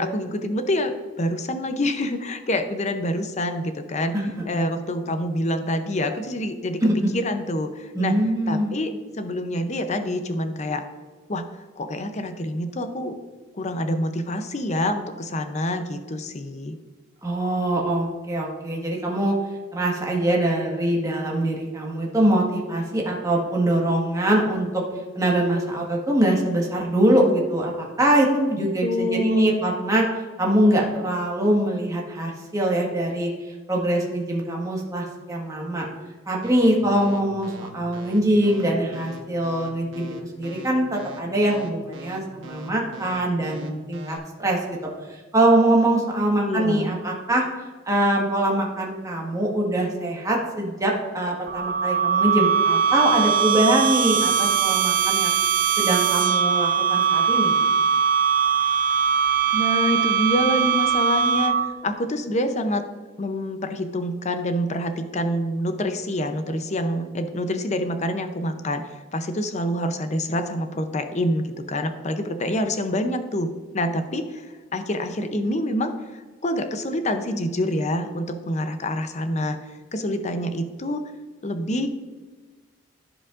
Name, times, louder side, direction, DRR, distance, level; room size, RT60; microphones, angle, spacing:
voice 1, 0.0-4.1 4.5-6.8 7.1-8.2 8.5-10.8 11.3-11.4 11.8-13.2 13.5-16.8 28.6-29.5 46.4-47.0 59.5-61.5 61.8-62.9 63.2-73.5 73.7-79.6 79.9-81.0 81.4-81.9, left 1 dB, 35° left, 8 dB, 0.7 m, -26 dB
voice 2, 7.9-8.7 17.2-19.4 19.7-24.8 25.1-30.1 30.4-35.9 36.3-44.6 45.1-47.4 47.8-55.3 55.8-57.6, right 1 dB, 20° right, -2 dB, 1.5 m, -23 dB
sound 1, 36.4-44.2, right 1 dB, 80° right, 1.3 m, -41 dB
sound 2, 51.5-61.9, right 7 dB, 45° right, 0.4 m, -21 dB
14.5 x 5.1 x 2.5 m, 1.4 s
head